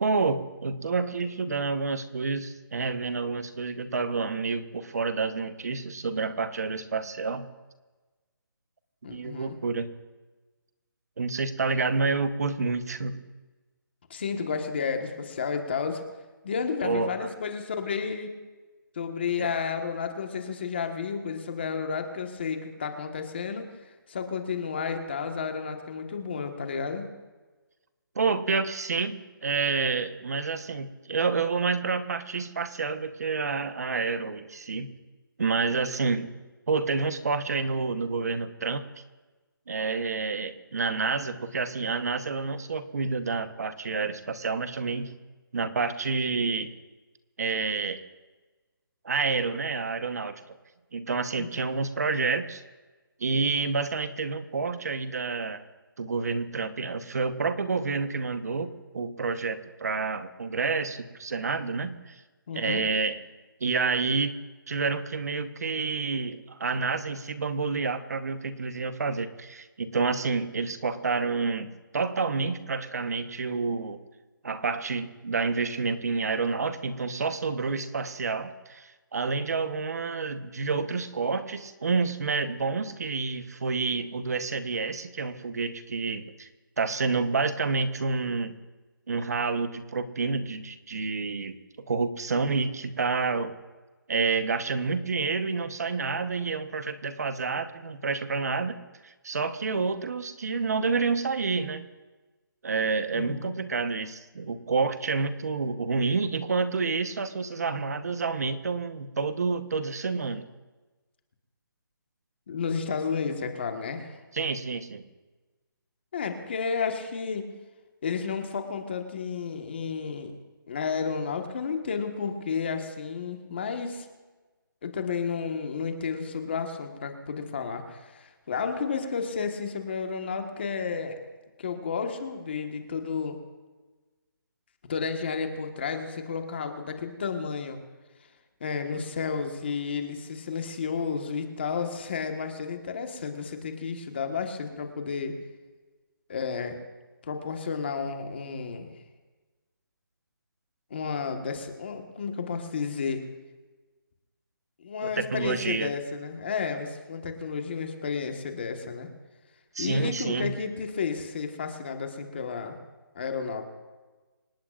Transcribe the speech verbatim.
Pô, eu tô aqui estudando algumas coisas, é, vendo algumas coisas que eu tava meio por fora das notícias sobre a parte aeroespacial e Uhum. loucura. Eu não sei se tá ligado, mas eu curto muito. Sim, tu gosta de aeroespacial e tal. De onde eu já vi Pô, várias coisas sobre, sobre a aeronáutica. Eu não sei se você já viu coisas sobre a aeronáutica, eu sei o que tá acontecendo. Só continuar e tal. A aeronáutica é muito boa, tá ligado? pô, pior que sim, é, mas assim, eu, eu vou mais pra parte espacial do que a, a aero em si. Mas assim, pô, teve uns cortes aí no, no governo Trump, é, na NASA, porque assim, a NASA ela não só cuida da parte aeroespacial, mas também na parte é, aero, né, a aeronáutica. Então, assim, ele tinha alguns projetos e basicamente teve um corte aí da, do governo Trump. Foi o próprio governo que mandou o projeto para o Congresso, para o Senado, né? Uhum. É, e aí tiveram que meio que a NASA em si bambolear para ver o que, que eles iam fazer. Então, assim, eles cortaram totalmente, praticamente, o, a parte da investimento em aeronáutica, então só sobrou espacial, além de algumas de outros cortes, uns me- bons, que foi o do S L S, que é um foguete que está sendo basicamente um, um ralo de propina, de, de- de corrupção, e que está gastando muito dinheiro e não sai nada, e é um projeto defasado e não presta para nada, só que outros que não deveriam sair, né? É, é muito Uhum. complicado isso. O corte é muito ruim, enquanto isso, as Forças Armadas aumentam todo, toda semana. Nos Estados Unidos, é claro, né? Sim, sim, sim. É, porque eu acho que eles não focam tanto em, em- na aeronáutica, eu não entendo o porquê assim, mas eu também não, não entendo sobre o assunto para poder falar. A única coisa que eu sei assim sobre a aeronáutica é que eu gosto de, de todo, toda a engenharia por trás, você colocar algo daquele tamanho é, nos céus e ele ser silencioso e tal, é bastante interessante. Você tem que estudar bastante para poder proporcionar um, um- uma dessa, um- como que eu posso dizer? A Uma experiência tecnologia. dessa, né? É, uma tecnologia, uma experiência dessa, né? E, Sim, e tu, o que é sim. que te fez ser fascinado assim pela aeronáutica?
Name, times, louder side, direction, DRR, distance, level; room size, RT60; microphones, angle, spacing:
voice 1, 0.0-7.5 9.0-9.9 11.2-13.2 16.8-17.3 19.4-19.5 28.1-34.9 35.4-36.3 36.7-38.8 39.7-45.1 45.5-46.7 47.4-48.0 49.0-50.4 50.9-52.6 53.2-55.6 56.0-62.2 62.5-63.2 63.6-64.4 64.7-74.0 74.4-86.5 86.8-88.5 89.1-91.6 91.9-93.5 94.1-101.9 102.6-110.5 114.3-115.0 155.0-155.9 159.7-160.5, right 4 dB, 45° right, 10 dB, 1.1 m, -29 dB
voice 2, 9.0-9.6 14.1-16.0 16.4-18.3 18.9-23.7 24.1-27.0 51.4-51.5 62.5-62.8 103.1-103.5 112.5-114.2 116.1-117.5 118.0-120.3 120.7-124.1 124.8-131.1 131.6-133.4 134.9-137.8 138.6-145.4 146.3-146.7 147.3-148.9 150.9-153.3 154.8-159.1 159.8-162.8 163.1-163.6, left 5 dB, 30° left, 5 dB, 1.5 m, -32 dB
25.5 x 19.0 x 2.5 m, 1.2 s
hypercardioid pair, 175°, 12 cm